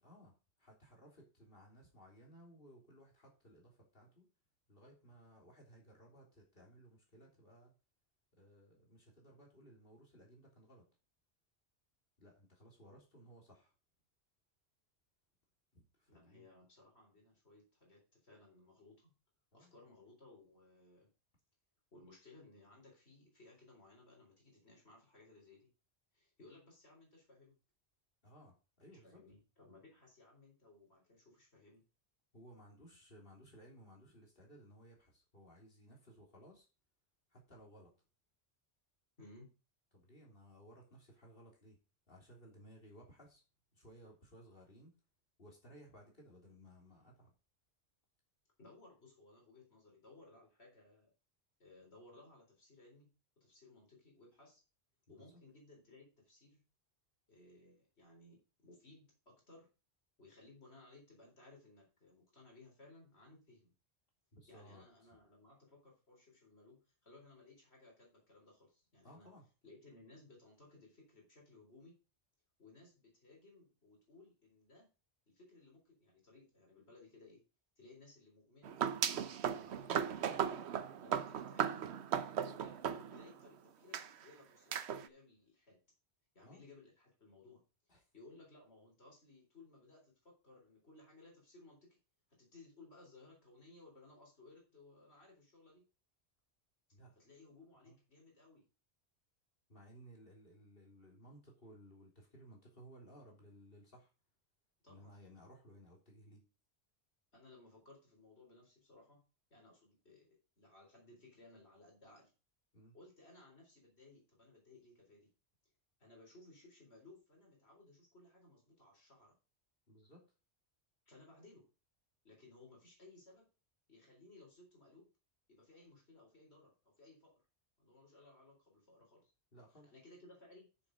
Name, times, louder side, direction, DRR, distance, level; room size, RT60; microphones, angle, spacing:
voice 1, 0.0-4.2 4.7-7.7 8.3-10.9 12.2-13.7 15.7-16.5 19.5-19.7 28.2-29.2 32.3-36.6 37.3-37.9 39.9-41.8 42.1-43.4 43.7-44.9 45.4-47.3 55.1-55.4 64.3-65.2 69.0-69.4 86.4-86.6 87.9-88.0 96.9-97.2 97.8-98.0 99.7-104.1 104.9-106.4 112.7-113.0 119.9-120.2 129.5-129.9, equal, 55° left, 0 dB, 3.4 m, -60 dB
voice 2, 16.1-19.1 19.5-21.1 21.9-25.7 26.1-27.5 28.8-31.8 39.2-39.5 48.6-51.1 51.6-53.1 53.4-54.6 55.1-56.6 57.3-59.7 60.2-63.7 64.5-69.3 69.6-71.9 72.6-74.9 75.3-77.4 77.8-80.3 81.0-81.9 82.4-85.8 86.3-87.6 87.9-92.0 92.4-95.8 97.2-98.6 104.8-105.2 107.3-109.2 109.5-112.3 112.9-115.3 116.0-119.3 121.1-121.6 122.2-123.5 123.9-125.1 125.5-127.4 127.8-129.3 129.9-130.7, left 2 dB, 75° left, -1 dB, 4.1 m, -61 dB
sound 1, 78.6-83.5 83.9-84.1 84.7-85.1, right 8 dB, 85° right, 1.0 m, -37 dB
8.3 x 6.9 x 5.1 m, 0.32 s
omnidirectional pair, 1.1 m